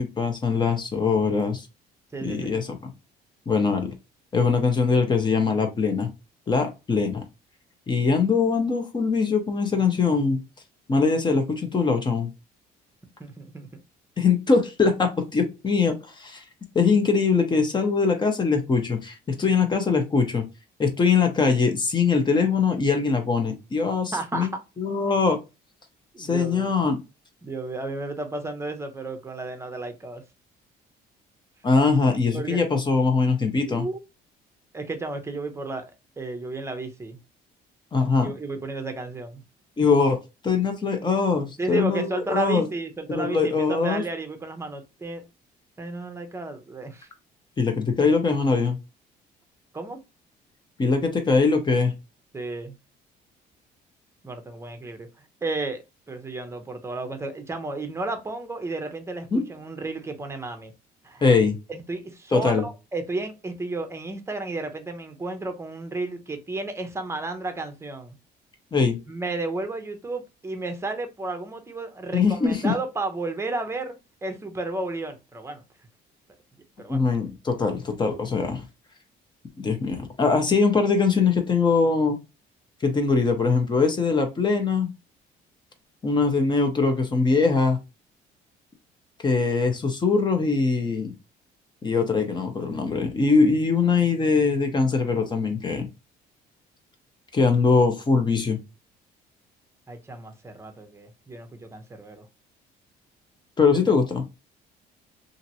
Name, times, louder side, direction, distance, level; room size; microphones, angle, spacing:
voice 1, 0.0-1.7 2.2-2.8 3.5-3.9 4.3-6.1 6.5-7.2 7.9-10.4 10.9-12.3 14.2-16.4 16.7-20.4 20.8-24.5 24.8-25.4 26.2-27.0 31.6-33.9 37.9-38.3 39.8-40.2 40.4-42.6 43.1-44.0 47.6-48.8 50.8-51.9 59.3-59.4 61.2-61.6 62.3-62.6 68.7-69.0 72.1-72.7 76.9-78.6 79.6-82.2 82.8-84.9 86.0-87.8 89.2-91.1 91.8-95.9 97.3-98.6 103.6-104.2, left 4 dB, 25° left, 0.9 m, -22 dB
voice 2, 2.1-2.5 13.2-13.7 24.1-24.5 26.1-26.7 27.4-30.2 32.3-32.6 33.7-34.0 34.7-35.8 36.2-37.2 38.2-39.4 41.6-45.2 45.8-47.1 49.7-50.0 52.3-52.8 54.2-55.1 55.4-60.7 61.0-61.2 61.7-68.1 69.1-75.6 76.8-77.0 99.9-102.2, right 2 dB, 15° right, 0.7 m, -32 dB
2.8 x 2.6 x 2.7 m
cardioid pair, 110°, 17 cm